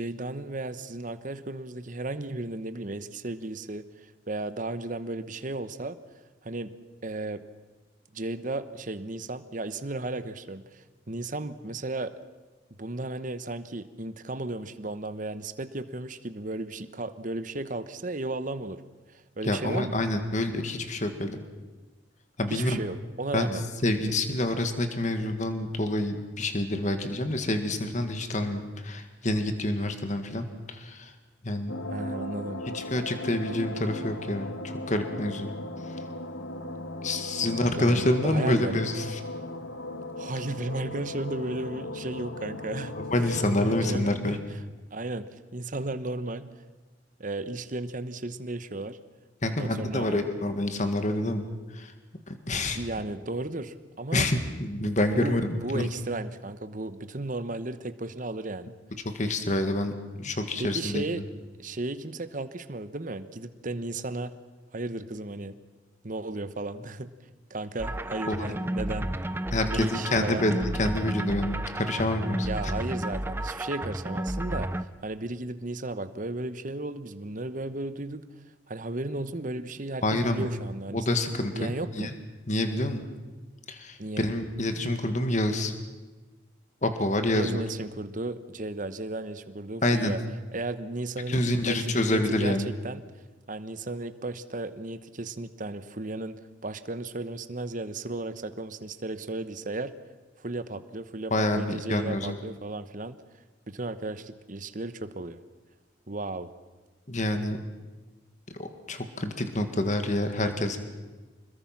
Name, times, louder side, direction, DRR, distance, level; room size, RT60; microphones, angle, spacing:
voice 1, 0.0-6.0 6.4-6.8 7.0-7.4 8.1-12.1 12.8-18.8 19.1-20.0 22.5-23.6 31.9-32.6 37.8-38.8 40.2-44.5 44.9-46.5 47.2-49.0 49.4-50.2 52.7-54.3 54.8-58.7 60.6-61.2 61.6-64.3 64.7-65.6 66.0-67.1 67.5-69.2 69.6-70.5 72.4-78.3 78.7-81.1 81.5-82.1 82.8-82.9 84.0-84.3 87.3-90.2 90.5-92.6 92.8-93.1 93.5-99.9 100.4-103.2 103.7-105.4 106.1-106.5, right 2 dB, 45° right, 11 dB, 1.1 m, -35 dB
voice 2, 19.4-21.4 22.4-22.8 23.3-23.5 23.8-31.1 31.4-31.7 32.7-35.5 37.0-39.2 43.0-44.4 49.4-51.5 51.7-51.9 52.3-52.8 54.1-55.9 59.1-61.1 68.3-68.5 69.5-72.5 80.0-80.5 80.9-82.1 82.5-83.0 83.7-85.7 86.8-87.6 89.8-90.2 91.3-92.7 101.3-102.4 107.1-107.6 108.6-110.8, left 1 dB, 40° left, 7 dB, 1.9 m, -27 dB
sound 1, 31.7-44.0, left 1 dB, 85° left, 1.6 m, -37 dB
sound 2, 67.8-74.8, right 1 dB, 10° right, 0.6 m, -32 dB
26.0 x 21.5 x 6.0 m, 1.2 s
head